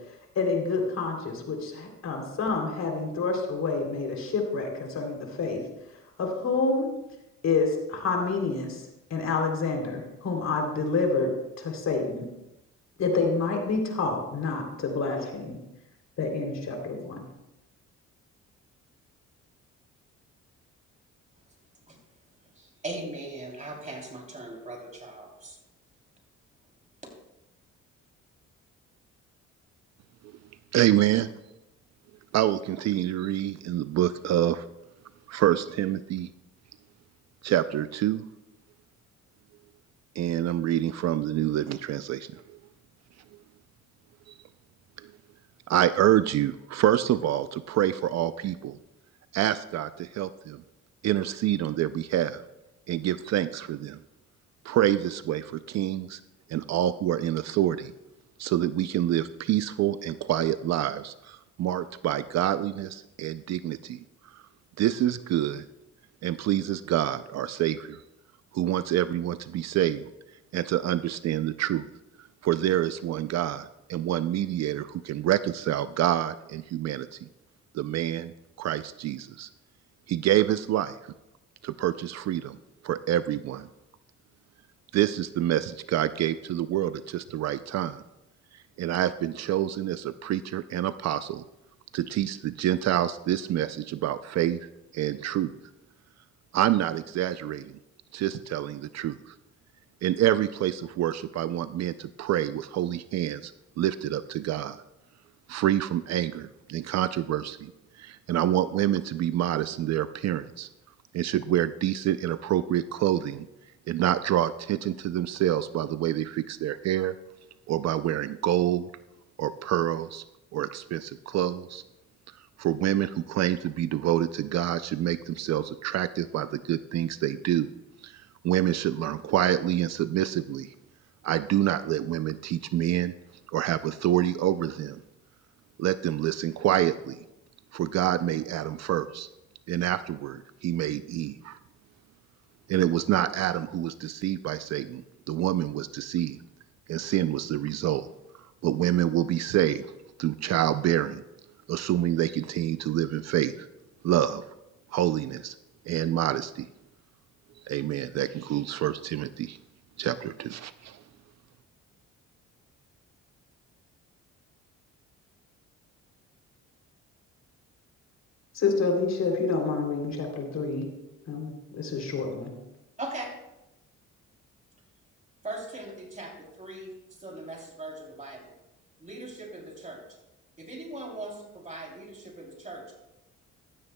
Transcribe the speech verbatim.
and in good conscience, which um, some, having thrust away, made a shipwreck concerning the faith, of whom is Hymenaeus and Alexander, whom I delivered to Satan, that they might be taught not to blaspheme. That ends chapter one. Amen. I'll pass my turn to Brother Charles. Amen. I will continue to read in the book of First Timothy chapter two, and I'm reading from the New Living Translation. I urge you, first of all, to pray for all people. Ask God to help them, intercede on their behalf, and give thanks for them. Pray this way for kings and all who are in authority, so that we can live peaceful and quiet lives, marked by godliness and dignity. This is good and pleases God, our Savior, who wants everyone to be saved and to understand the truth. For there is one God and one mediator who can reconcile God and humanity, the man Christ Jesus. He gave his life to purchase freedom for everyone. This is the message God gave to the world at just the right time. And I have been chosen as a preacher and apostle to teach the Gentiles this message about faith and truth. I'm not exaggerating, just telling the truth. In every place of worship, I want men to pray with holy hands lifted up to God, free from anger and controversy. And I want women to be modest in their appearance and should wear decent and appropriate clothing and not draw attention to themselves by the way they fix their hair or by wearing gold or pearls or expensive clothes. For women who claim to be devoted to God should make themselves attractive by the good things they do. Women should learn quietly and submissively. I do not let women teach men or have authority over them. Let them listen quietly, for God made Adam first, and afterward he made Eve. And it was not Adam who was deceived by Satan. The woman was deceived, and sin was the result. But women will be saved through childbearing, assuming they continue to live in faith, love, holiness, and modesty. Amen. That concludes First Timothy chapter two. Sister Alicia, if you don't mind reading chapter three, um, this is a short one. Okay. First Timothy chapter three, still the Message version of the Bible. Leadership in the church. If anyone wants to provide leadership in the church,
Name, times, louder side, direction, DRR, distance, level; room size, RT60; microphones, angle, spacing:
voice 1, 0.3-5.6 6.2-6.9 7.4-8.8 9.1-12.3 13.0-15.6 16.2-17.2 168.5-170.9 171.3-172.5, left 4 dB, 60° left, 2 dB, 3.0 m, -28 dB
voice 2, 22.5-25.6 173.0-173.3 175.4-178.5 179.0-180.2 180.6-183.0, right 2 dB, 25° right, 1 dB, 3.1 m, -40 dB
voice 3, 30.7-31.3 32.3-34.6 35.3-36.3 37.4-38.2 40.2-42.6 44.3-44.4 45.0-45.1 45.7-48.8 49.3-50.6 51.0-52.4 52.9-54.0 54.6-56.2 56.5-57.9 58.4-64.0 64.3-64.4 64.8-65.7 66.2-68.0 68.5-70.1 70.5-71.9 72.2-77.3 77.7-78.3 78.6-79.5 80.1-81.0 81.6-82.6 82.8-83.7 84.9-88.0 88.8-91.4 91.9-95.5 96.5-97.8 98.1-99.3 100.0-104.8 105.5-107.7 108.0-110.7 111.1-113.5 113.9-117.2 117.7-118.9 119.4-120.2 120.5-121.8 122.6-127.7 128.0-130.7 131.2-133.1 133.5-135.0 135.8-137.2 137.7-139.3 139.7-141.6 142.7-146.4 146.9-148.1 148.6-149.9 150.2-151.2 151.7-153.7 154.0-154.4 154.9-155.6 155.9-156.7 157.6-159.6 160.0-161.0, right 12 dB, 60° right, 14 dB, 0.4 m, -27 dB
15.5 x 12.5 x 2.2 m, 0.93 s
cardioid pair, 90°, 30 cm